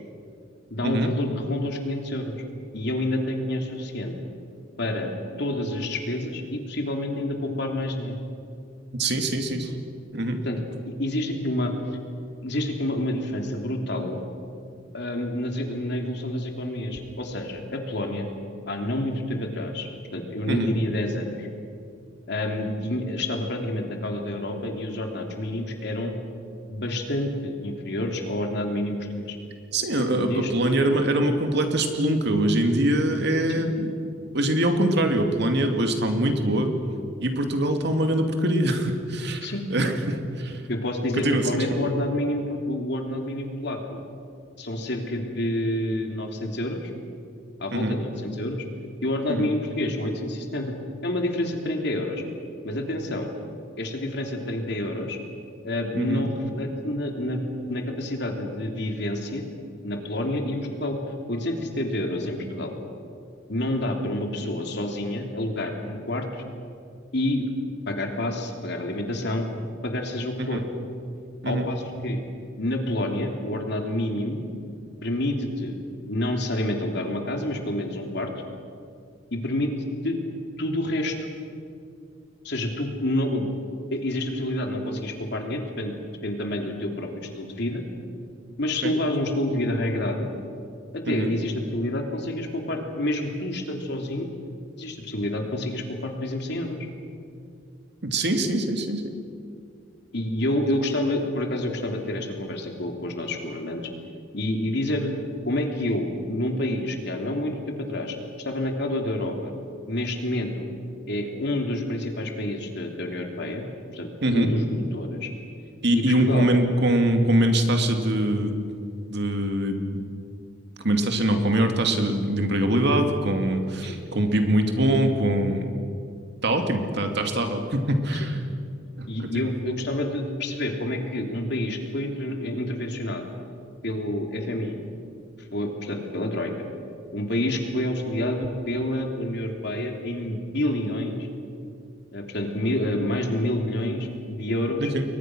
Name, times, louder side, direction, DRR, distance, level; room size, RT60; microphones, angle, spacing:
voice 1, 0.7-2.4 2.7-4.1 4.8-5.1 5.4-8.2 10.4-10.6 10.8-11.7 12.4-14.2 14.9-18.3 18.7-21.5 22.3-26.2 26.7-29.4 30.1-30.5 33.5-33.6 39.4-39.6 40.7-43.8 44.6-46.9 47.6-48.6 49.0-50.7 51.0-52.2 52.6-53.3 53.8-55.2 55.6-59.5 59.8-61.0 61.3-62.8 63.5-66.4 67.1-67.5 67.9-69.5 69.8-70.6 71.4-72.2 72.6-74.4 75.0-75.8 76.1-78.3 79.3-79.7 80.0-80.2 80.6-81.1 82.4-83.5 83.9-85.9 86.2-87.8 88.6-90.3 90.9-94.3 94.8-96.8 100.1-103.9 104.3-105.1 105.4-109.5 109.9-110.6 111.1-113.7 113.9-115.3 115.9-116.5 123.9-124.0 128.2-128.3 129.1-133.3 133.8-134.8 135.5-136.6 137.1-141.3 142.1-144.9, left 1 dB, 60° left, 3 dB, 3.3 m, -28 dB
voice 2, 8.9-9.7 10.1-10.4 20.5-20.7 29.7-33.9 34.3-36.7 37.2-40.5 41.2-41.4 47.7-48.0 49.3-49.4 55.9-56.3 70.4-70.6 71.4-71.7 88.8-88.9 91.1-91.3 98.0-99.1 114.2-114.5 115.8-118.5 119.1-120.0 120.8-125.7 126.4-128.3 129.0-129.1 129.4-129.5 144.8-145.0, right 1 dB, 60° right, 5 dB, 2.5 m, -23 dB
29.5 x 22.5 x 6.2 m, 2.4 s
head